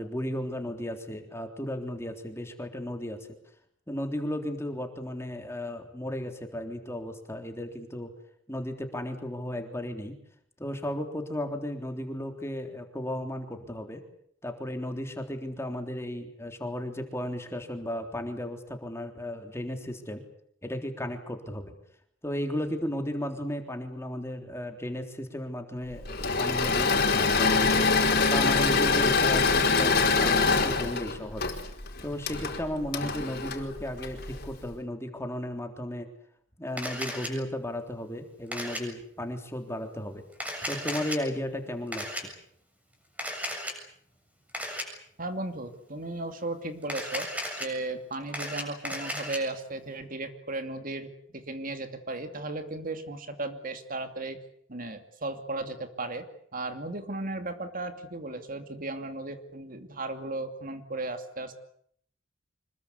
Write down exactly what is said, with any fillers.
বুড়িগঙ্গা নদী আছে, তুরাগ নদী আছে, বেশ কয়েকটা নদী আছে। তো নদীগুলো কিন্তু বর্তমানে মরে গেছে, প্রায় মৃত অবস্থা। এদের কিন্তু নদীতে পানি প্রবাহ একবারেই নেই। তো সর্বপ্রথম আমাদের নদীগুলোকে প্রবাহমান করতে হবে। তারপরে এই নদীর সাথে কিন্তু আমাদের এই শহরের যে পয় নিষ্কাশন বা পানি ব্যবস্থাপনার ড্রেনেজ সিস্টেম, এটাকে কানেক্ট করতে হবে। তো এইগুলো কিন্তু নদীর মাধ্যমে পানিগুলো আমাদের ড্রেনেজ সিস্টেমের মাধ্যমে শহরে। তো সেক্ষেত্রে আমার মনে হয় যে নদীগুলোকে আগে ঠিক করতে হবে। নদী খননের মাধ্যমে নদীর গভীরতা বাড়াতে হবে এবং নদীর পানির স্রোত বাড়াতে হবে। তো তোমার এই আইডিয়াটা কেমন লাগছে? হ্যাঁ বন্ধু, তুমি অবশ্য ঠিক বলেছো যে পানি যদি আমরা কোনোভাবে আস্তে ধীরে ডিরেক্ট করে নদীর দিকে নিয়ে যেতে পারি, তাহলে কিন্তু এই সমস্যাটা বেশ তাড়াতাড়ি মানে সলভ করা যেতে পারে। আর নদী খননের ব্যাপারটা ঠিকই বলেছো, যদি আমরা নদীর ধারগুলো খনন করে আস্তে আস্তে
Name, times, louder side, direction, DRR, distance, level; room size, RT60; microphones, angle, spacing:
voice 1, 0.0-3.3 3.9-8.1 8.5-10.2 10.6-14.0 14.4-20.2 20.6-21.7 22.2-27.9 28.3-31.5 32.0-36.1 36.6-40.2 40.6-42.3, left 1 dB, 15° left, 5 dB, 3.6 m, -35 dB
Engine / Mechanisms, 26.1-34.5, left 4 dB, 50° left, 4.9 m, -24 dB
Camera, 36.8-37.3 38.5-38.8 40.3-41.2 41.9-42.2 43.2-43.7 44.5-44.8 46.8-47.7 48.1-49.4, equal, 10° right, 7.4 m, -34 dB
voice 2, 45.2-47.3 47.6-54.4 54.7-56.3 56.5-61.5, right 2 dB, 45° right, 7 dB, 2.7 m, -35 dB
26.5 x 22.5 x 8.3 m, 0.67 s
head